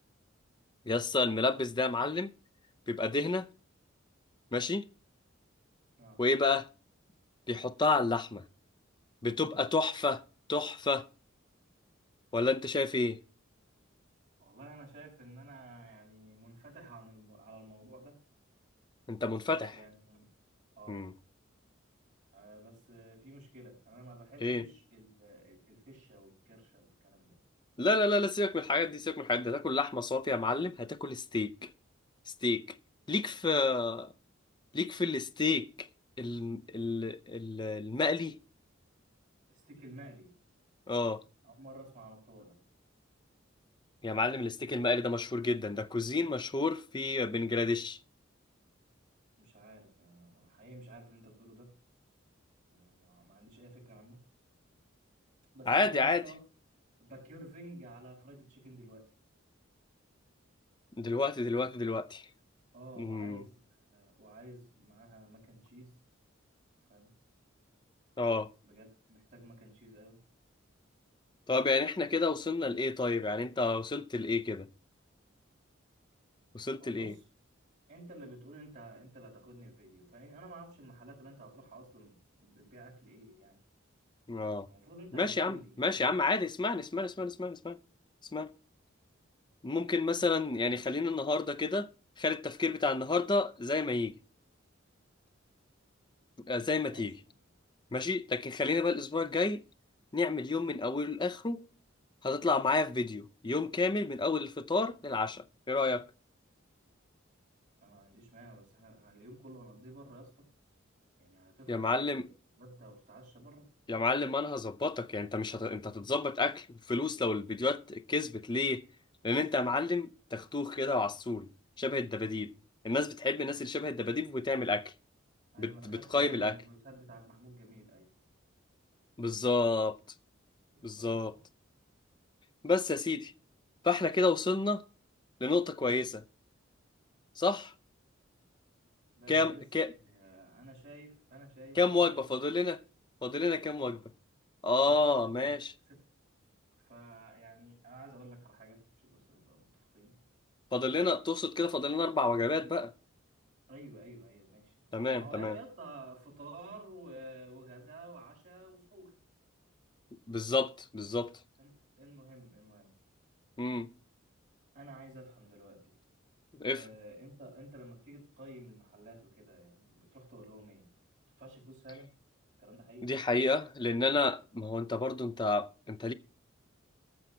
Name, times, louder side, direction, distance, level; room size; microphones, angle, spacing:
voice 1, 0.9-2.3 2.9-3.5 4.5-4.9 6.2-6.7 7.5-8.4 9.2-10.2 10.5-11.1 12.3-13.2 19.1-19.7 20.9-21.1 24.4-24.6 27.8-31.7 32.4-32.6 33.1-34.1 34.7-35.9 36.2-38.3 40.9-41.2 44.0-48.0 55.7-56.2 61.0-62.2 63.0-63.4 68.2-68.5 71.5-74.7 76.5-77.1 84.3-84.7 85.1-87.8 88.3-88.5 89.6-91.9 92.2-94.1 96.5-97.1 97.9-99.6 100.1-101.7 102.2-106.1 111.7-112.2 113.9-118.8 119.2-121.5 121.8-122.5 122.8-124.9 125.6-126.5 129.2-130.0 130.8-131.3 132.6-133.3 133.8-134.8 135.4-136.2 137.4-137.7 139.3-139.9 141.8-142.8 143.2-144.0 144.6-145.7 150.7-152.9 154.9-155.5 160.3-161.3 163.6-163.9 166.6-166.8 173.0-176.1, left 3 dB, 25° left, 0.6 m, -30 dB
voice 2, 14.4-18.2 19.4-20.3 20.8-21.0 22.3-27.4 39.5-40.3 41.4-42.6 49.4-51.7 52.7-54.2 55.5-56.4 57.0-59.1 62.7-63.6 63.9-65.9 66.9-67.1 68.6-70.2 72.0-72.1 76.7-77.2 77.9-83.6 84.7-86.1 96.8-97.1 107.8-110.5 111.2-112.3 112.6-113.7 122.5-122.6 123.4-123.6 125.5-128.1 130.7-131.4 139.2-139.6 140.0-142.3 144.8-145.6 145.9-146.0 146.8-150.1 153.7-159.1 161.6-162.9 164.7-165.9 166.7-170.9 171.4-172.1 172.6-173.1, right 1 dB, 40° right, 5.8 m, -52 dB
14.0 x 4.7 x 7.2 m
head